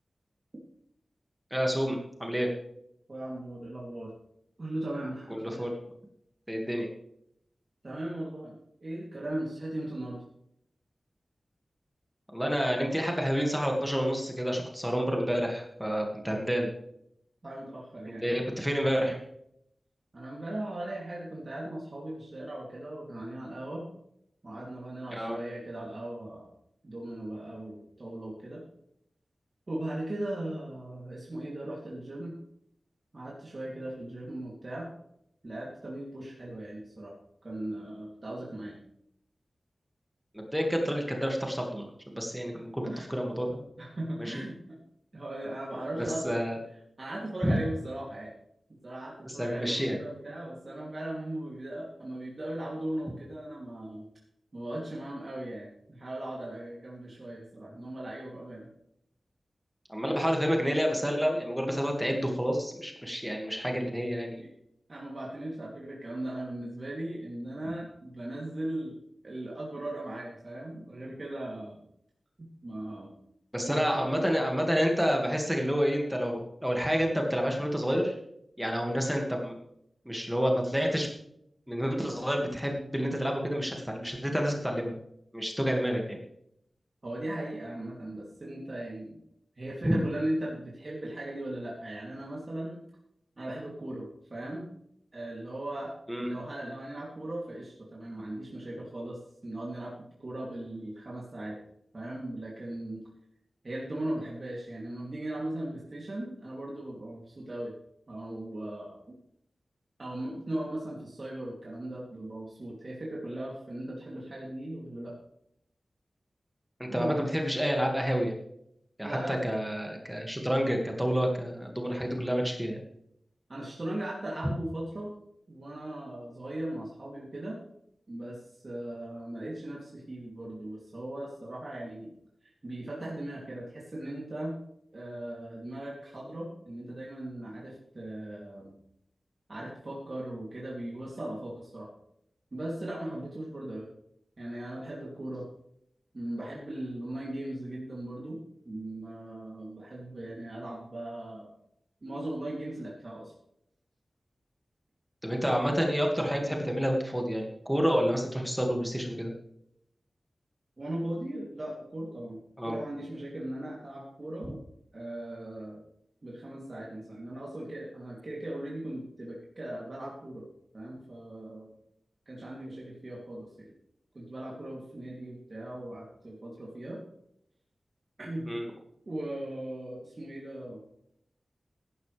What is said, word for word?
يا سوم، عامل ايه؟ يا عمور، ايه الاخبار؟ كله تمام الحمد كله لله. فل. ايه الدنيا؟ تمام والله. ايه الكلام؟ انت صحيت امتى النهارده؟ والله انا نمت لي حبه حلوين، صح على اتناشر ونص كده عشان كنت سهران بره امبارح فكنت همدان. صاحي متاخر انت يعني. ايه كنت فين امبارح؟ انا امبارح ولا اي حاجه، كنت قاعد مع اصحابي في الشارع وكده، وكنا قاعدين على القهوه، وقعدنا بقى نلعب اه. شويه كده على القهوه، دومينو بقى وطاوله وكده. وبعد كده اسمه ايه ده، رحت الجيم، قعدت شويه كده في الجيم وبتاع. لعبت تمرين بوش حلو يعني الصراحه، كان كنت عاوزك معايا. مبدئيا كده الراجل كداب، مش هتعرف تلعب دومنه عشان بس يعني نكون متفقين على الموضوع ده. ماشي. هو انا ما بعرفش العب بس دومينو. آه، انا قعدت اتفرج عليهم الصراحه يعني. الصراحه قعدت بس اتفرج عليهم هنمشيها. كده وبتاع، بس انا فعلا هم بيبداوا اما بيبداوا يلعبوا دومينو وكده، انا ما ما بقعدش معاهم قوي يعني، بحاول اقعد على جنب شويه الصراحه، ان هم لعيبه بامانه. عمال بحاول افهمك ان هي لعبه سهله، يعني مجرد بس هتقعد تعد وخلاص، مش مش يعني مش حاجه اللي هي يعني. انا ما بعتمدش على فكره الكلام ده، انا بالنسبه لي ان انا بنزل الاكبر ورقه معايا، فاهم؟ غير كده ما بس انا بحس. عامه عامه انت بحسك اللي هو ايه، انت لو لو الحاجه انت ما بتلعبهاش من وانت صغير، يعني او مثلا انت م- مش اللي هو ما طلعتش من وانت صغير بتحب اللي انت تلعبه كده، مش هتتعلم، مش هتتعب نفسك تتعلمها، مش هتوجع دماغك يعني. هو دي حقيقة عامة، بس انت يعني هي الفكرة كلها ان انت بتحب الحاجة دي ولا لا. يعني انا مثلا انا بحب الكورة، فاهم؟ آه، اللي هو امم. لو هل... لو هنلعب كورة فقشطة تمام، ما عنديش مشاكل خالص نقعد نلعب كورة بالخمس ساعات، فاهم؟ لكن هي الدومينو ما بحبهاش يعني. لما بنيجي نلعب مثلا بلاي ستيشن انا برضو ببقى مبسوط قوي، او او م- نقعد مثلا في السايبر والكلام ده ببقى مبسوط. هي الفكرة كلها في ان انت بتحب الحاجة دي ولا لا. انت عامه ما بتحبش اي العاب قهاوي يعني، يعني لا حتى لا. ك كشطرنج كطاوله كدومينو الحاجات دي كلها مالكش فيها يعني. انا الشطرنج قعدت العبه فتره وانا صغير مع اصحابي وكده، بس آه، ما لقيتش نفسي فيه برضه. بس هو الصراحه يعني بيفتح دماغك كده، بتحس ان انت آه، دماغك حاضره، ان انت دايما عارف ت- عارف تفكر وكده، بيوسع الافاق الصراحه. بس لا، ما حبيتهوش برضه قوي يعني. انا بحب الكوره، م، بحب الاونلاين جيمز جدا برضه. م، آه، بحب يعني العب بقى معظم الاونلاين جيمز اللي لعبتها اصلا. طب انت عامه ايه اكتر حاجه بتحب تعملها وانت فاضي، يعني كوره ولا مثلا تروح السايبر بلاي ستيشن وكده؟ وانا فاضي لا، كوره طبعا. كوره اه. ما عنديش مشاكل ان انا العب كوره آه بالخمس ساعات مثلا. ان انا اصلا كده انا كده كده اوريدي كنت بك... ك- بلعب كوره، فاهم؟ ف كانش عندي مشاكل فيها خالص يعني. كنت بلعب كوره في نادي وبتاع، وقعدت فتره فيها. امم. و اسمه ايه ده،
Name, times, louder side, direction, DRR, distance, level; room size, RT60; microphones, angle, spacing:
voice 1, 1.5-2.5 5.3-5.7 6.5-6.9 12.3-16.7 18.2-19.2 25.1-25.4 40.3-43.5 44.2-44.4 46.2-46.6 47.4-47.6 49.3-50.0 59.9-64.4 73.5-78.2 78.6-79.6 80.1-81.1 81.7-84.9 85.3-86.2 89.8-90.0 96.1-96.3 116.8-118.3 119.0-122.8 155.2-159.3 162.6-162.8 178.5-178.6, equal, 5° right, 1 dB, 2.1 m, -29 dB
voice 2, 3.1-4.1 4.6-5.7 7.8-8.5 8.8-10.2 16.2-16.4 17.4-18.3 20.1-23.8 24.4-26.5 26.8-28.6 29.7-32.4 33.1-34.9 35.4-37.1 37.4-38.8 42.8-43.1 43.8-44.8 45.1-46.4 47.0-48.3 48.8-54.1 54.5-58.7 64.4-64.5 64.9-69.0 69.2-71.8 72.4-73.1 73.7-74.1 87.0-89.2 89.6-92.8 93.4-94.7 95.1-95.9 96.2-99.9 100.2-101.6 101.9-103.0 103.6-107.7 108.1-109.2 110.0-115.1 116.9-117.2 119.0-119.4 123.5-125.1 125.5-127.6 128.1-132.1 132.6-134.5 134.9-138.8 139.5-141.9 142.5-143.9 144.4-145.4 146.1-148.4 148.6-151.5 152.0-153.3 160.8-164.6 164.9-165.8 166.2-170.5 170.7-171.7 172.3-173.7 174.1-177.0 178.2-178.6 179.1-180.8, right 1 dB, 45° right, -5 dB, 2.9 m, -38 dB
16.0 x 12.0 x 3.4 m, 0.75 s
wide cardioid pair, 100°, 0 cm